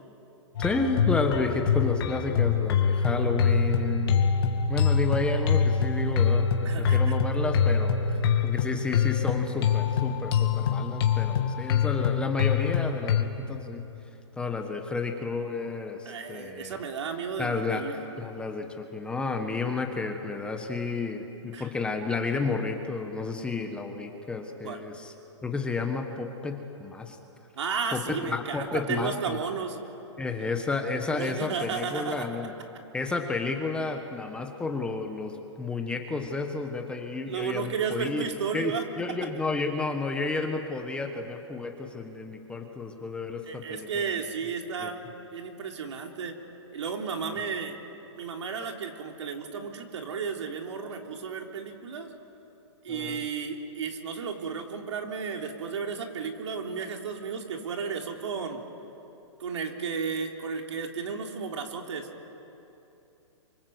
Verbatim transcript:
Sí, las viejitas, las clásicas, las de Halloween. Bueno, digo, hay algunos que sí digo, ¿no? Prefiero no verlas, pero porque sí, sí, sí son súper, súper, súper malas, pero sí, esa, la, la mayoría de las viejitas, sí. Todas las de Freddy Krueger, Eh, esa este, me da miedo de las, la- morir. la- las de Chucky. No, a mí una que me da así, porque la, la vi de morrito, no sé si la ubicas, ¿Cuál? que es, creo que se llama Puppet Master. Ah, sí, Puppet, me Ma- encanta. Puppet Tengo hasta Master. monos. Eh, Esa, esa, esa película, no, esa película, nada más por lo- los muñecos esos, neta, yo, yo Luego ya no no querías ver tu podía, yo, historia. yo, yo- no, yo, no, no, yo ya no podía tener juguetes en, en mi cuarto después de ver E- esta Es película. que sí, Ya. está bien impresionante. Y luego mi mamá me... Mi mamá era la que como que le gusta mucho el terror y desde bien morro me puso a ver películas. Ajá. Y, y no se le ocurrió comprarme, después de ver esa película, en un viaje a Estados Unidos que fue, regresó con, con el que, con el que tiene unos como brazotes.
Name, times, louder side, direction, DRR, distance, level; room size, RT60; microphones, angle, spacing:
sound 1, 0.5-13.2, left 6 dB, 50° left, 2.4 m, -25 dB
voice 1, 0.6-4.2 4.7-8.0 8.4-13.8 14.4-16.8 17.4-17.8 18.2-25.1 25.4-27.2 27.9-28.0 28.3-29.4 30.2-32.5 32.9-38.2 38.5-44.2 44.8-44.9 52.9-53.2, left 3 dB, 5° left, 4 dB, 1.3 m, -31 dB
voice 2, 6.6-7.0 16.0-18.0 21.5-21.7 24.6-24.8 27.5-29.8 31.1-32.3 37.3-38.8 43.5-45.0 45.3-46.4 46.7-47.8 48.2-52.1 52.8-58.6 59.4-62.1, right 6 dB, 65° right, 3 dB, 3.5 m, -33 dB
29.0 x 25.0 x 8.1 m, 2.9 s
hypercardioid pair, 155°, 16 cm